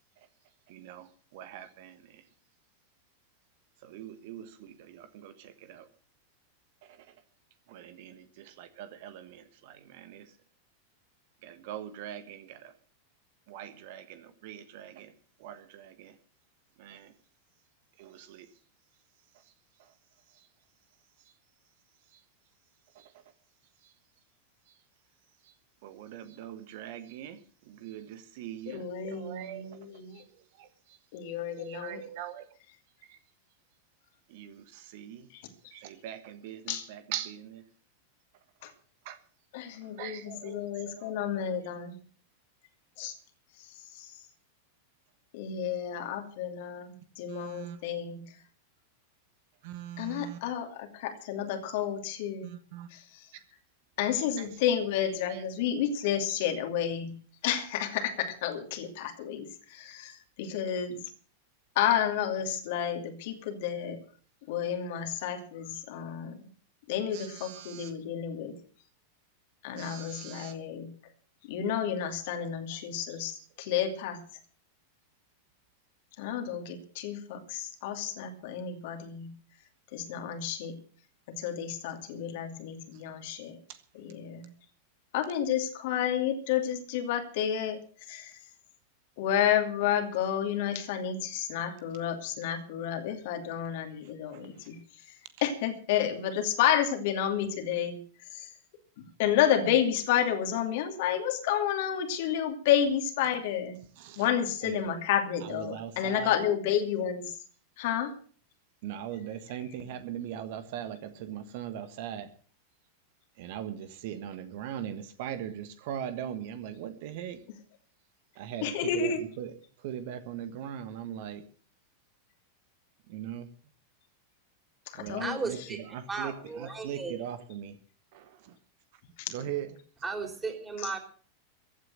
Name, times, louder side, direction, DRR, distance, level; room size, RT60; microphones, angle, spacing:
voice 1, 0.7-2.2 3.8-5.9 6.8-7.1 7.7-10.3 11.4-12.7 13.5-15.1 15.4-16.2 16.8-17.1 18.0-18.5 19.4-19.5 19.8-19.9 20.3-20.5 21.2-21.3 22.1-22.2 22.9-23.2 23.8-23.9 24.7-24.8 25.4-25.5 25.8-30.3 30.5-31.0 31.6-32.5 33.1-33.2 34.3-35.3 35.7-37.6 39.0-39.2 39.8-41.3 47.3-47.8 49.6-50.4 52.4-52.9 54.4-54.5 55.3-55.4 67.1-67.9 69.8-70.5 73.4-73.7 83.7-83.8 94.3-94.4 104.0-104.2 104.6-104.8 105.4-106.4 108.8-112.3 113.4-117.4 118.3-121.4 123.1-123.5 124.9-127.8 128.1-128.6 129.3-129.7, right 10 dB, 50° right, 11 dB, 1.4 m, -41 dB
voice 2, 28.7-30.2 31.1-32.0 35.3-35.5 36.7-36.9 38.6-38.7 39.5-42.0 43.0-43.2 43.6-44.3 45.3-48.4 50.0-52.5 52.9-53.3 54.0-57.2 57.4-61.0 61.7-64.0 64.5-66.4 66.9-68.5 69.6-70.9 71.4-74.2 76.2-79.3 79.9-80.8 81.3-83.6 83.9-84.5 85.1-87.8 88.1-88.4 89.2-98.5 99.0-103.8 104.1-107.4 107.8-108.1 118.6-119.2 124.9-125.4 129.2-129.3 130.8-130.9, left 9 dB, 50° left, 6 dB, 2.6 m, -31 dB
voice 3, 125.2-127.1 130.0-131.0, right 4 dB, 15° right, 5 dB, 4.1 m, -35 dB
15.0 x 9.3 x 7.7 m, 0.44 s
figure-of-eight pair, 90°, 0 cm